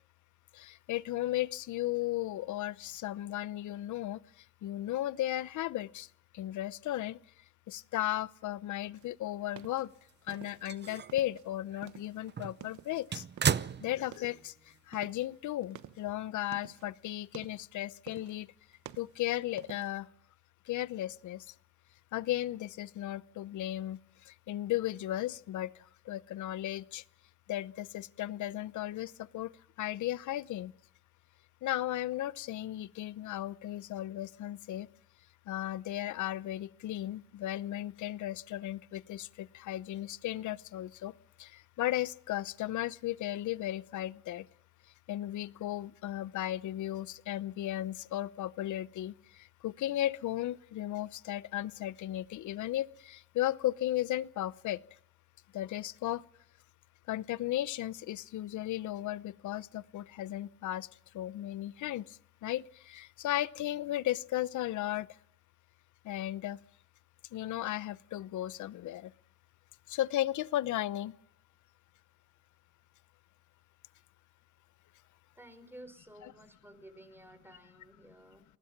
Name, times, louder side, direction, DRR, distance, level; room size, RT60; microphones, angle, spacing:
voice 1, 0.5-7.2 7.7-9.9 10.3-13.3 13.6-18.5 19.0-20.1 20.7-21.5 22.1-27.0 27.5-29.5 29.8-30.7 31.6-34.9 35.5-41.1 41.4-44.5 45.1-54.8 55.5-56.2 57.1-60.9 61.1-65.1 66.0-66.6 67.3-69.1 69.9-71.1, left 14 dB, 75° left, 18 dB, 0.8 m, -35 dB
sound 1, 9.0-11.5 11.8-13.8 14.0-14.5 14.9-16.9 17.3-17.7 18.1-18.5 18.7-20.0, right 11 dB, 70° right, 1.0 m, -51 dB
sound 2, 10.1-11.2 11.7-11.8 12.3-14.5 14.7-14.8 16.1-16.2, right 7 dB, 35° right, 0.8 m, -35 dB
voice 2, 75.3-78.4, right 1 dB, 5° right, 10 dB, 5.0 m, -53 dB
28.0 x 20.0 x 6.0 m, 0.74 s
cardioid pair, 90°, 30 cm